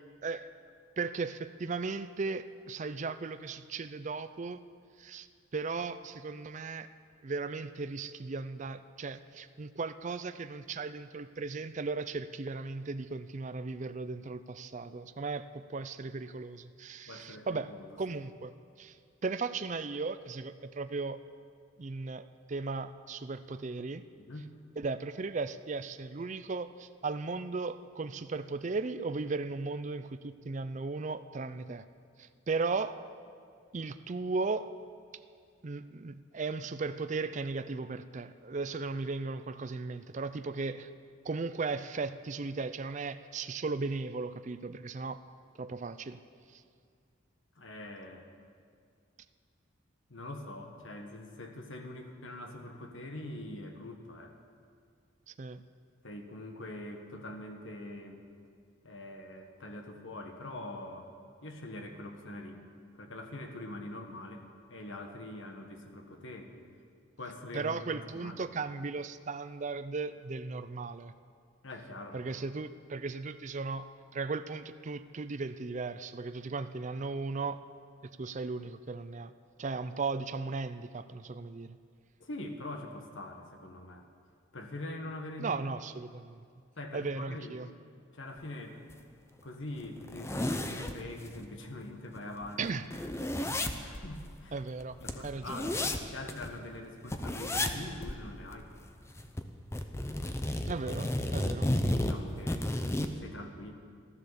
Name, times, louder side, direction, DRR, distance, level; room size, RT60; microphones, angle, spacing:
voice 1, 1.0-4.6 5.0-5.3 5.5-6.9 7.2-17.7 18.0-19.0 19.2-21.2 21.8-24.0 24.8-31.8 32.2-32.9 33.7-34.7 35.6-40.9 41.2-45.2 45.6-46.2 46.5-46.6 55.3-55.6 67.5-71.1 72.1-73.9 74.1-77.6 78.2-79.3 79.6-81.8 85.4-86.4 86.9-87.7 92.6-92.8 94.5-95.0 95.2-95.7 100.6-101.7, right 4 dB, 35° right, 11 dB, 0.4 m, -36 dB
voice 2, 17.1-18.0 24.2-24.5 47.6-48.3 50.1-54.4 56.0-58.2 58.8-61.1 61.4-62.6 63.0-64.4 64.7-66.6 67.2-68.4 71.6-72.2 82.2-84.0 84.5-85.6 86.8-87.6 88.1-88.8 89.4-90.4 90.7-92.6 93.4-94.6 95.0-95.8 96.1-98.7 101.3-102.7 103.2-103.7, left 1 dB, 70° left, 4 dB, 1.6 m, -43 dB
sound 1, 88.9-89.0 89.4-89.5 89.8-91.4 91.8-91.9 92.2-96.5 97.1-97.8 98.0-98.2 98.5-99.4 99.7-103.1, left 1 dB, 15° left, 0.7 m, -33 dB
14.0 x 13.0 x 7.0 m, 2.2 s
head